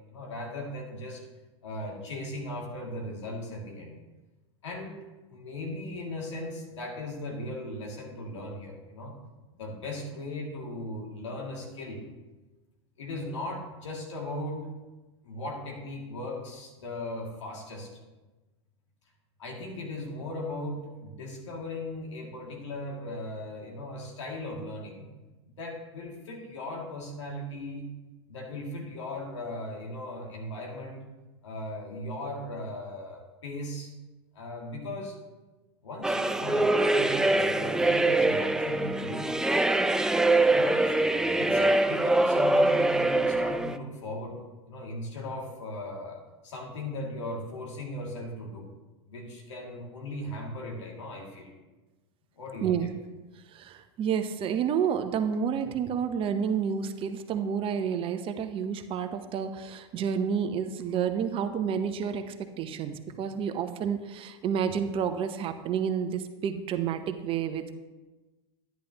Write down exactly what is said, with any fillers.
you know, rather than just uh, chasing after the results at the end. And maybe in a sense, that is the real lesson to learn here. You know, the best way to learn a skill, it is not just about what technique works the fastest. I think it is more about discovering a particular, uh, you know, a style of learning that will fit your personality, that will fit your, uh, you know, environment, uh, your uh, pace. Uh, because once you find a particular skill it's something that you start to look forward to, you know, instead of uh, something that you're forcing yourself to do, which can only hamper it, you know, I feel. What do you Yes. think? Yes, you know, the more I think about learning new skills, the more I realize that a huge part of the journey is learning how to manage your expectations, because we often imagine progress happening in this big dramatic way with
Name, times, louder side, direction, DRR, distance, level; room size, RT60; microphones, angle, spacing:
voice 1, 0.1-1.2 1.6-3.9 4.6-5.0 5.3-9.1 9.5-12.0 13.0-14.7 15.2-17.9 19.4-25.1 25.4-27.9 28.3-31.0 31.4-33.9 34.3-35.2 35.8-39.3 40.5-46.2 46.4-48.7 49.1-51.5 52.4-52.8, left 1 dB, 85° left, -1 dB, 2.4 m, -38 dB
sound 1, 36.0-43.8, right 2 dB, 5° right, 0.4 m, -24 dB
voice 2, 53.5-67.8, right 7 dB, 35° right, 8 dB, 0.8 m, -30 dB
10.5 x 10.0 x 2.9 m, 1.2 s
hypercardioid pair, 95°, 15 cm